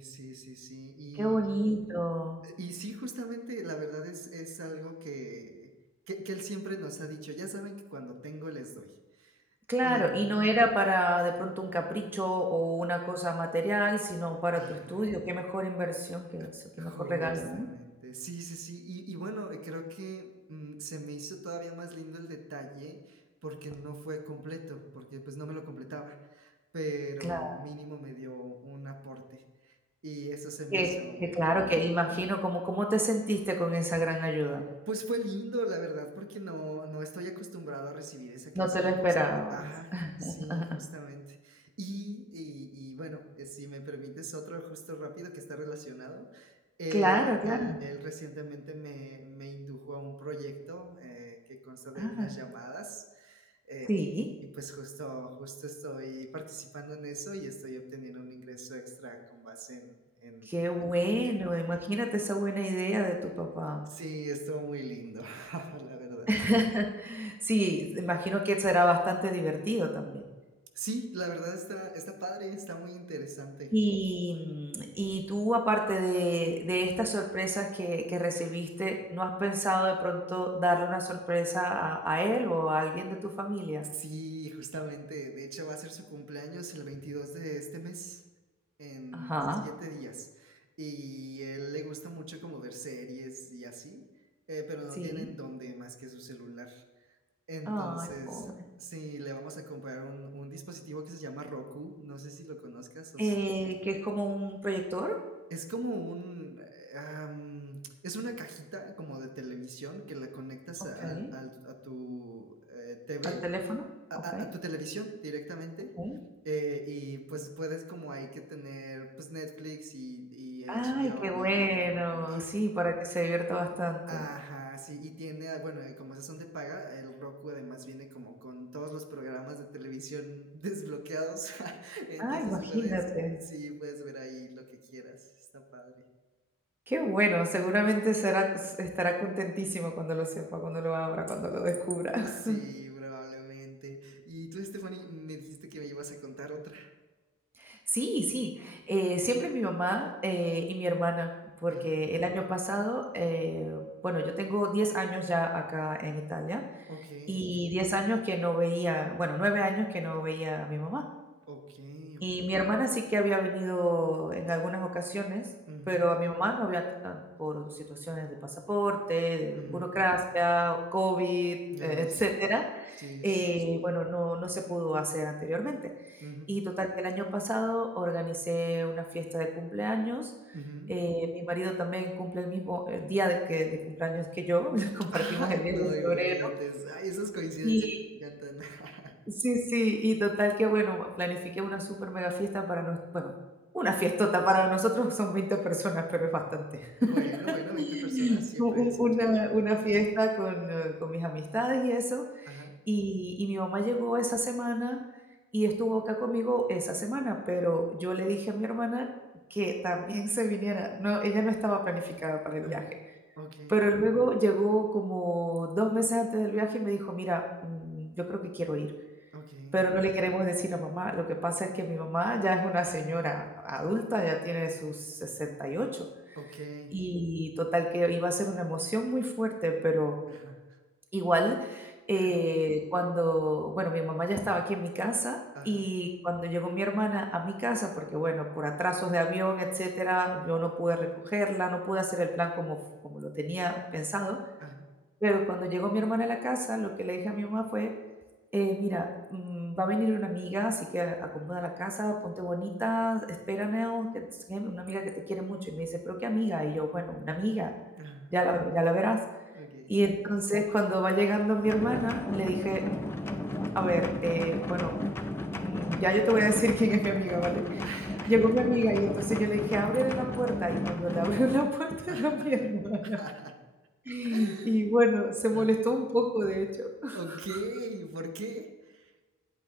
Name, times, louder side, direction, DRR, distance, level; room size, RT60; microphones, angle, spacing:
voice 1, 0.0-1.4 2.4-5.7 6.1-8.9 9.2-9.4 9.8-10.2 14.6-15.0 16.4-16.5 16.8-29.4 30.0-31.7 34.9-39.1 39.5-39.9 40.2-53.9 54.4-60.5 61.2-61.3 63.9-66.4 70.7-73.7 83.9-88.2 88.8-94.0 94.5-96.8 97.5-98.5 98.8-103.3 105.5-113.4 114.1-115.9 116.4-121.7 122.3-122.6 124.1-133.0 133.5-134.6 134.9-135.2 135.5-136.0 142.2-146.9 151.7-152.0 156.9-157.6 161.5-162.5 165.7-166.0 169.5-170.1 171.7-172.4 173.0-173.4 173.8-173.9 176.2-176.5 180.5-180.9 185.1-187.9 188.1-189.2 197.0-199.7 202.5-202.7 212.6-212.9 213.4-213.8 219.3-219.9 226.4-227.0 230.3-230.8 232.1-232.3 235.5-235.9 244.6-244.9 258.0-258.3 259.5-260.0 267.8-268.3 272.1-272.5 273.0-273.6 274.2-274.8 275.5-275.9 277.1-279.1, right 2 dB, 65° right, 6 dB, 0.9 m, -40 dB
voice 2, 1.1-2.4 9.7-17.7 27.2-27.6 30.7-30.9 31.2-34.7 38.5-39.6 39.9-40.8 46.9-47.8 52.0-52.3 53.9-54.3 60.4-63.8 66.3-70.2 73.7-83.8 89.1-89.6 95.0-95.3 97.7-98.5 103.2-105.2 111.0-111.3 113.2-113.8 114.3-114.4 116.0-116.2 120.7-124.3 132.2-133.4 136.9-142.6 147.6-151.3 151.6-156.9 157.3-161.0 162.2-165.5 165.9-175.8 176.1-180.3 180.9-186.5 187.6-188.0 189.4-193.3 193.7-197.1 197.7-205.0 205.5-209.1 209.5-212.8 213.7-218.9 219.7-226.0 226.3-226.4 226.9-230.2 231.1-235.4 235.6-242.8 243.0-244.4 245.2-247.9 248.5-257.7 258.3-259.2 259.9-262.9 263.7-264.9 265.5-267.8 268.3-273.2 274.1-277.2, equal, 10° right, 2 dB, 0.9 m, -29 dB
sound 1, 261.6-271.7, left 1 dB, 10° left, 0.4 m, -34 dB
10.0 x 8.3 x 3.8 m, 1.2 s
head